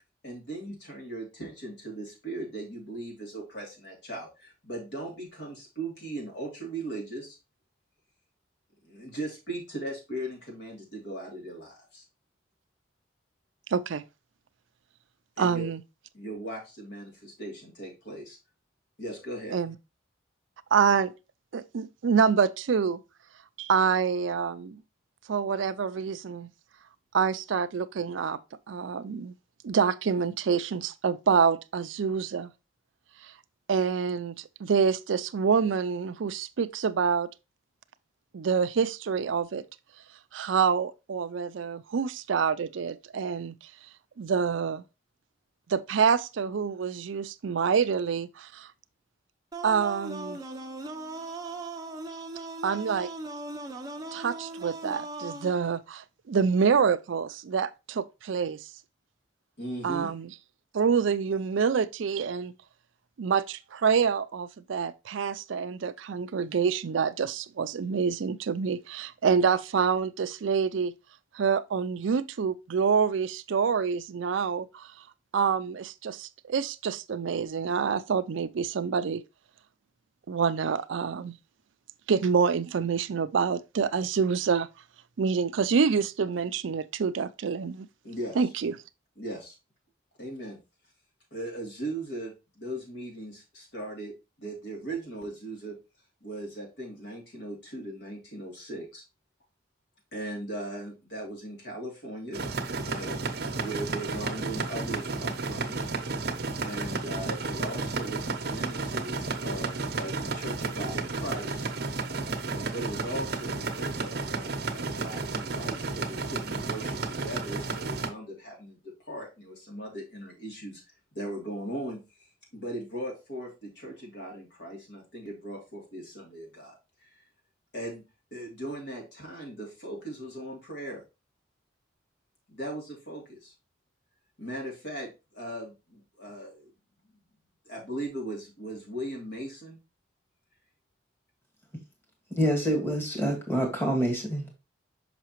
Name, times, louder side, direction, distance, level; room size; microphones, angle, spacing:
voice 1, 0.2-7.3 8.8-12.0 15.4-15.7 16.1-18.4 19.0-19.6 59.6-60.1 88.0-88.4 89.2-89.5 90.2-90.6 91.3-94.1 94.4-95.8 96.2-99.0 100.1-105.8 106.6-111.6 112.5-118.8 119.0-120.8 121.1-122.3 122.5-126.7 127.7-128.0 128.3-131.0 132.5-133.5 134.4-136.7 137.6-139.8, right 1 dB, 60° left, 3.0 m, -38 dB
voice 2, 13.7-14.0 15.4-15.8 19.5-19.7 20.7-21.1 21.5-23.0 23.6-24.8 25.3-26.5 27.1-28.4 28.7-29.3 29.6-32.5 33.7-37.3 38.3-39.6 40.3-43.6 44.2-44.8 45.7-48.7 49.6-50.4 52.6-53.1 54.1-58.6 59.8-60.3 60.7-62.5 63.2-70.9 71.3-74.9 75.3-79.2 80.3-81.4 82.1-84.7 85.2-87.9 88.4-88.8, right 6 dB, 80° right, 0.4 m, -27 dB
sound 1, 49.5-55.5, right 2 dB, 20° right, 0.7 m, -39 dB
sound 2, 102.3-118.1, right 3 dB, 55° right, 0.8 m, -32 dB
voice 3, 142.3-144.5, equal, 10° left, 1.7 m, -27 dB
5.9 x 5.6 x 3.0 m
head